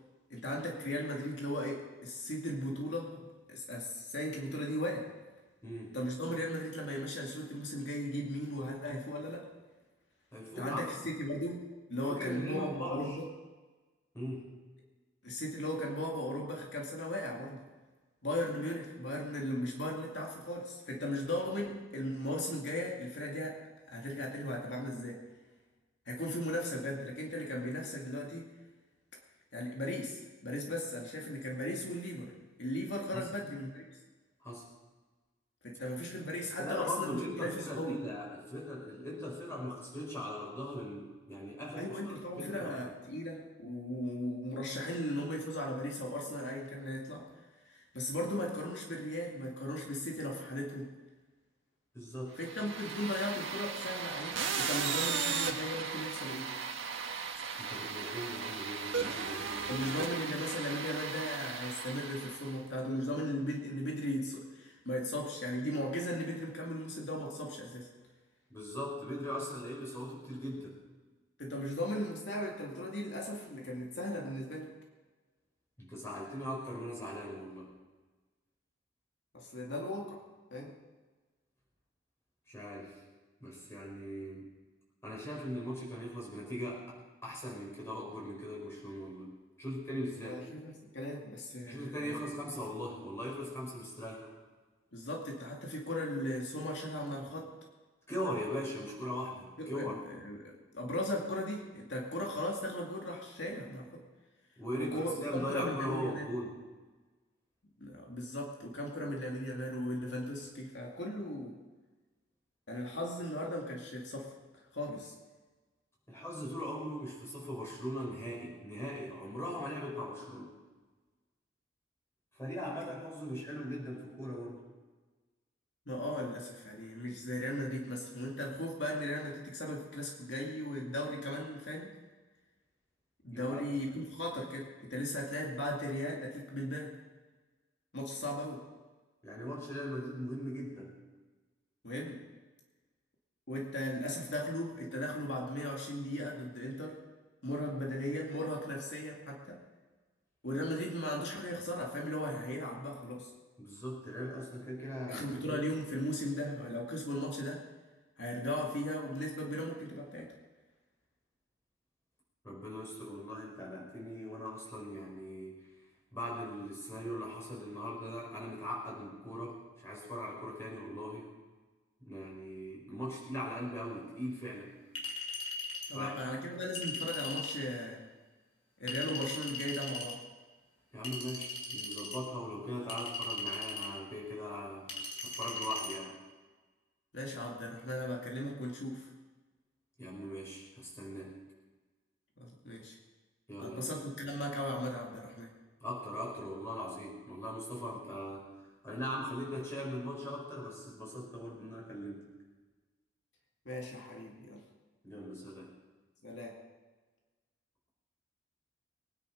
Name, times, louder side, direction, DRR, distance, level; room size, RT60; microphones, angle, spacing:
voice 1, 0.3-5.1 5.9-9.5 10.6-13.3 15.2-17.6 18.2-23.6 23.9-25.2 26.1-28.5 29.5-32.3 32.6-33.9 35.6-38.0 41.8-47.3 47.6-50.9 52.4-56.5 59.7-67.9 71.4-74.7 79.3-80.2 80.5-80.7 90.2-92.2 94.9-97.5 99.6-104.0 104.9-106.3 107.8-111.6 112.7-114.3 114.7-115.1 125.9-131.9 133.2-137.0 137.9-138.6 141.8-142.2 143.5-147.0 147.4-149.6 150.4-153.3 155.1-157.7 158.2-160.3 175.9-178.0 178.8-180.2 187.1-189.1 192.4-193.0 193.6-195.5 203.7-204.6 206.2-206.6, left 1 dB, 70° left, -1 dB, 2.4 m, -37 dB
voice 2, 5.6-6.0 10.3-10.9 12.0-13.2 14.1-14.5 33.1-33.3 34.4-34.7 36.4-42.9 51.9-52.4 57.6-59.9 68.5-70.8 75.8-77.7 82.5-83.0 83.4-84.5 85.0-89.3 89.6-90.4 91.6-94.3 98.1-100.0 104.6-106.6 116.1-120.5 122.3-124.6 133.3-133.6 133.9-134.0 139.2-141.0 153.6-155.6 162.4-165.7 166.1-171.3 172.0-174.8 175.9-176.1 180.9-184.9 185.2-186.2 190.0-191.3 193.5-194.0 195.8-198.5 198.8-202.3 205.0-205.7, equal, 15° left, -3 dB, 4.8 m, -40 dB
sound 1, 52.4-62.6, right 6 dB, 85° right, 1.7 m, -37 dB
Chink clink, 175.0-175.9 176.7-177.6 178.9-180.1 181.0-182.2 182.9-183.9 184.9-186.0, left 3 dB, 30° left, 2.6 m, -39 dB
22.5 x 10.0 x 5.1 m, 1.3 s
head